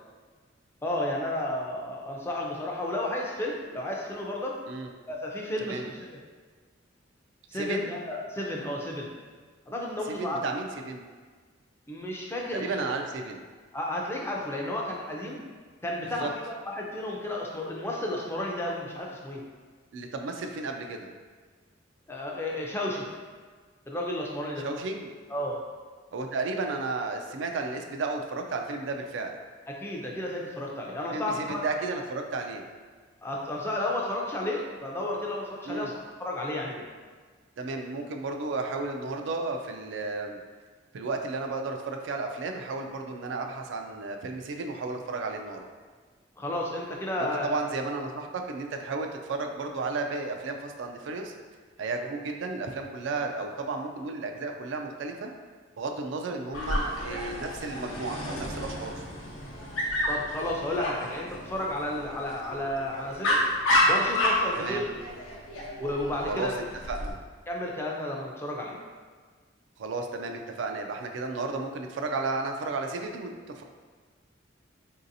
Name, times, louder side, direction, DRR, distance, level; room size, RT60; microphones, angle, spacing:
voice 1, 0.8-4.6 5.1-6.1 7.5-9.1 9.7-10.4 11.9-12.9 13.7-15.4 15.8-19.4 22.1-23.1 23.9-24.7 25.3-25.6 29.8-31.6 33.2-36.8 46.4-47.7 60.1-63.4 63.9-64.8 65.8-66.6 67.5-68.8, left 1 dB, 15° left, -2 dB, 0.4 m, -32 dB
voice 2, 7.5-7.9 10.1-11.1 12.5-13.4 16.2-16.3 19.9-21.1 24.6-25.1 26.1-29.4 31.1-32.7 35.7-35.9 37.6-40.4 40.9-45.6 47.2-51.3 51.8-55.3 55.8-58.9 64.6-64.9 66.3-66.5 66.9-67.2 69.8-73.6, right 3 dB, 65° right, 4 dB, 0.3 m, -33 dB
Dog, 56.5-67.1, left 1 dB, 80° left, 0.7 m, -30 dB
3.8 x 2.7 x 2.6 m, 1.5 s
head